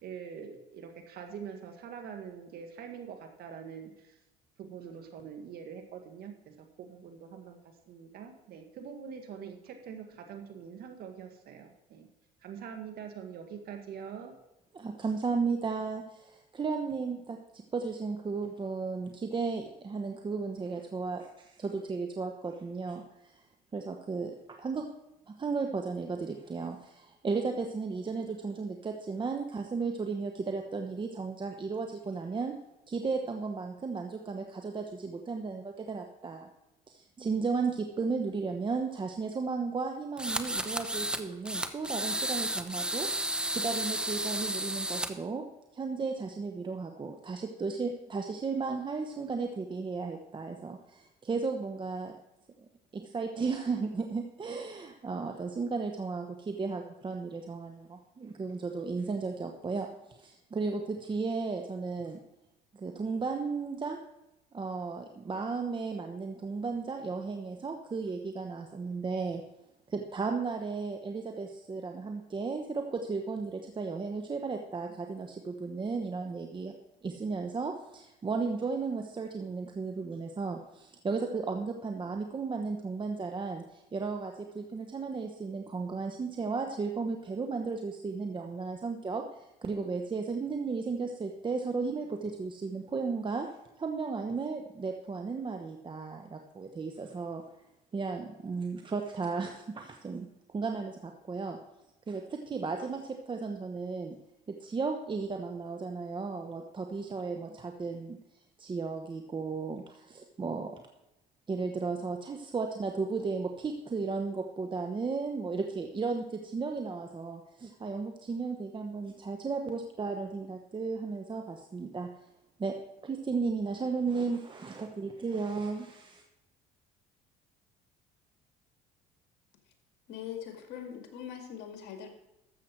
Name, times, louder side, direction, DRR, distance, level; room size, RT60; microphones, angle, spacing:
voice 1, 0.0-4.2 4.6-12.1 12.4-14.4, right 7 dB, 60° right, 5 dB, 2.0 m, -44 dB
voice 2, 14.7-23.4 23.7-24.9 25.3-32.6 32.9-36.5 36.9-45.5 45.7-52.1 52.6-62.2 62.7-64.0 64.5-69.4 69.9-76.7 77.0-93.5 93.8-97.4 97.9-101.6 102.1-104.2 104.5-108.2 108.6-110.8 111.5-122.1 122.6-122.8 123.0-126.2, right 4 dB, 25° right, 4 dB, 1.1 m, -34 dB
sound 1, 40.2-41.2 41.5-45.1, right 1 dB, 5° right, 1.0 m, -32 dB
voice 3, 130.1-132.1, left 9 dB, 70° left, 4 dB, 2.1 m, -42 dB
13.0 x 7.6 x 4.5 m, 0.92 s
supercardioid pair, 85°, 18 cm